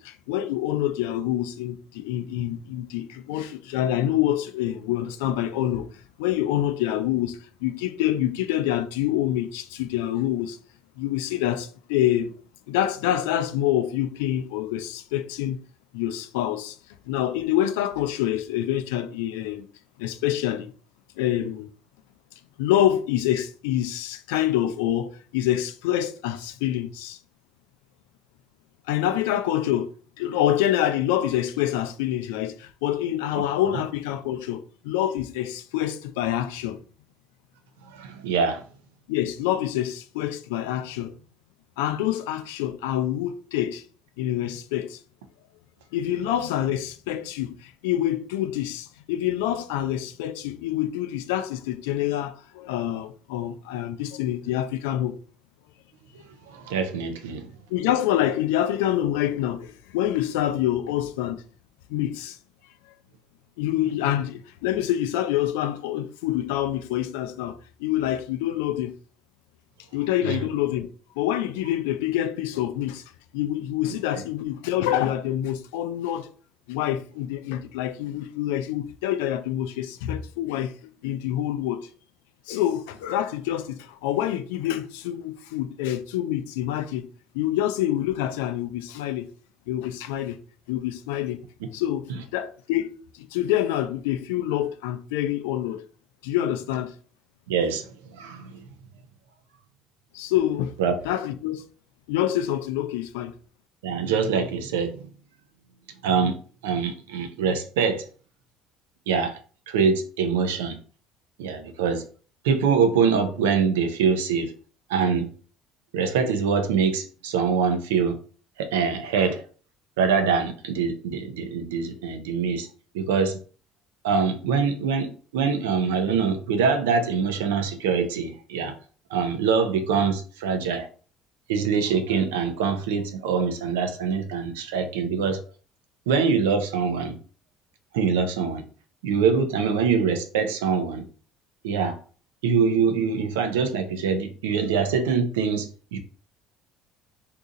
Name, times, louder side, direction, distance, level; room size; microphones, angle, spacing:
voice 1, 0.0-5.9 6.2-10.6 11.0-12.4 12.7-15.6 15.9-16.8 17.1-19.7 20.0-20.7 21.2-21.7 22.6-27.2 28.9-29.9 30.2-36.8 39.1-41.1 41.8-43.8 44.2-45.0 45.9-55.2 57.7-61.4 61.9-62.4 63.6-68.9 69.9-70.9 71.2-73.0 73.3-76.3 76.7-81.9 82.5-87.0 87.3-89.3 89.7-90.4 90.7-91.4 91.7-95.8 96.2-96.9 100.1-100.7 101.0-101.6 102.1-103.3, left 12 dB, 85° left, 0.3 m, -26 dB
voice 2, 37.8-38.6 56.5-57.5 70.3-70.4 97.5-98.5 100.8-100.9 103.8-105.1 106.0-106.4 106.6-108.1 109.1-109.4 109.7-110.8 111.4-112.0 112.4-114.5 114.9-115.3 115.9-118.2 118.6-119.4 120.0-122.7 122.9-123.4 124.0-128.8 129.1-130.9 131.5-135.4 136.1-137.2 137.9-138.6 139.0-141.0 141.6-142.0 142.4-146.0, right 6 dB, 90° right, 0.5 m, -24 dB
2.7 x 2.5 x 3.8 m
supercardioid pair, 75°, 0 cm